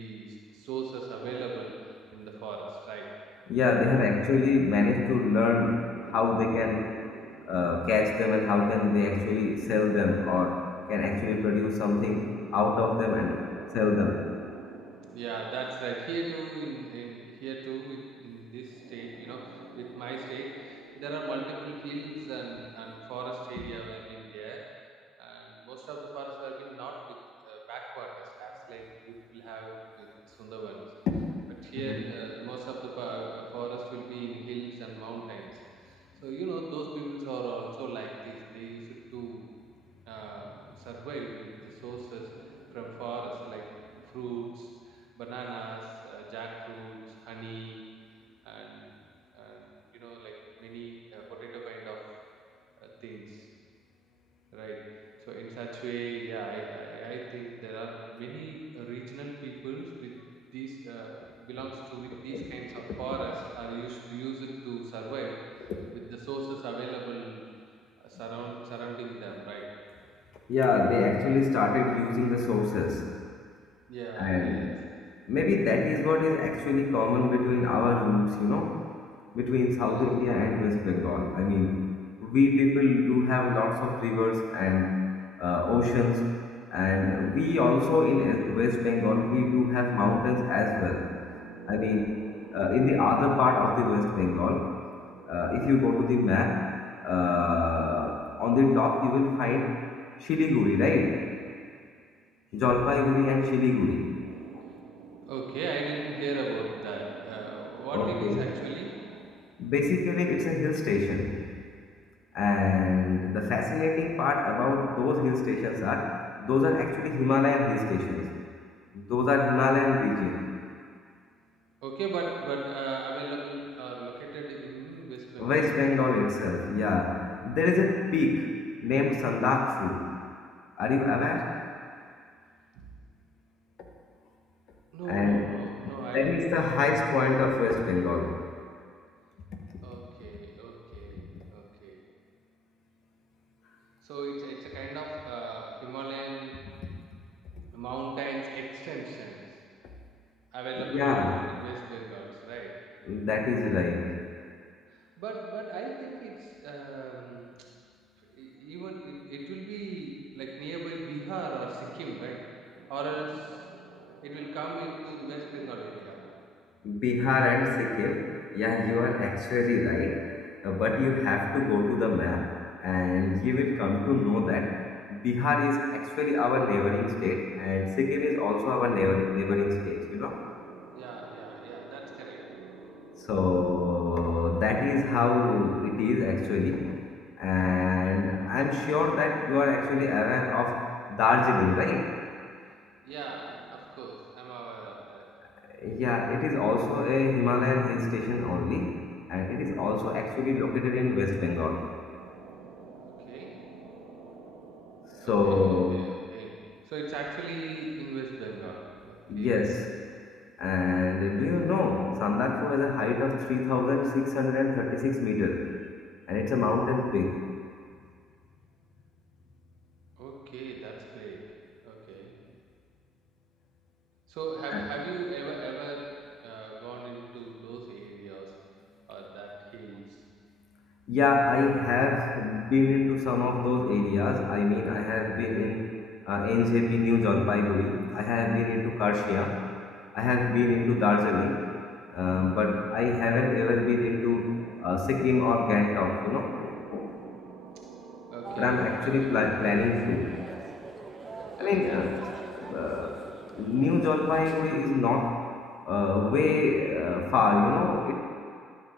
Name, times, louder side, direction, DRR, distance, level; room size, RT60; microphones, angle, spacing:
voice 1, 0.0-3.1 3.7-4.3 5.9-7.7 12.0-24.6 25.2-27.0 27.4-30.8 31.6-38.8 39.1-39.5 40.1-47.8 48.4-48.9 49.3-52.1 52.8-53.5 54.5-54.9 55.3-60.2 60.5-65.4 65.9-67.4 68.0-69.7 73.9-74.7 79.9-80.1 89.3-90.0 90.7-93.5 95.0-95.6 104.2-109.7 121.8-125.7 132.7-132.8 134.9-137.4 139.8-142.0 144.0-146.6 147.7-149.4 150.5-152.8 155.2-157.6 158.3-166.5 177.9-178.4 180.1-183.7 193.0-195.3 199.3-206.5 206.9-209.6 220.2-221.5 221.8-222.3 224.3-226.1 226.4-228.5 229.1-230.2 240.3-240.5 242.5-249.5 251.6-252.1, right 4 dB, 75° right, 0 dB, 1.1 m, -40 dB
voice 2, 3.5-6.9 7.5-10.6 10.9-13.4 13.7-14.2 31.1-31.2 31.8-32.0 70.5-73.1 74.2-74.7 75.3-78.8 79.3-81.9 82.2-85.0 85.4-86.2 86.7-91.0 91.7-92.0 92.5-94.7 95.3-96.6 97.0-99.7 100.2-101.2 102.5-104.1 107.9-108.4 109.6-111.4 112.3-118.3 118.9-120.4 125.4-128.5 128.8-130.0 130.8-131.5 135.1-135.4 136.0-138.4 150.9-151.4 153.0-154.2 166.8-170.4 170.6-172.5 172.8-174.8 175.1-180.4 183.3-187.0 187.4-192.1 195.7-199.0 199.3-201.9 205.2-206.0 209.3-209.9 210.6-215.7 216.3-217.4 224.7-224.8 231.1-235.9 236.3-239.6 240.1-241.6 242.1-244.5 244.8-247.2 248.6-250.4 251.6-253.2 253.5-255.4 255.9-258.1, left 4 dB, 70° left, 3 dB, 1.0 m, -26 dB
sound 1, 248.4-254.8, right 4 dB, 40° right, 0.7 m, -42 dB
13.0 x 5.7 x 3.1 m, 2.1 s
hypercardioid pair, 50°, 0 cm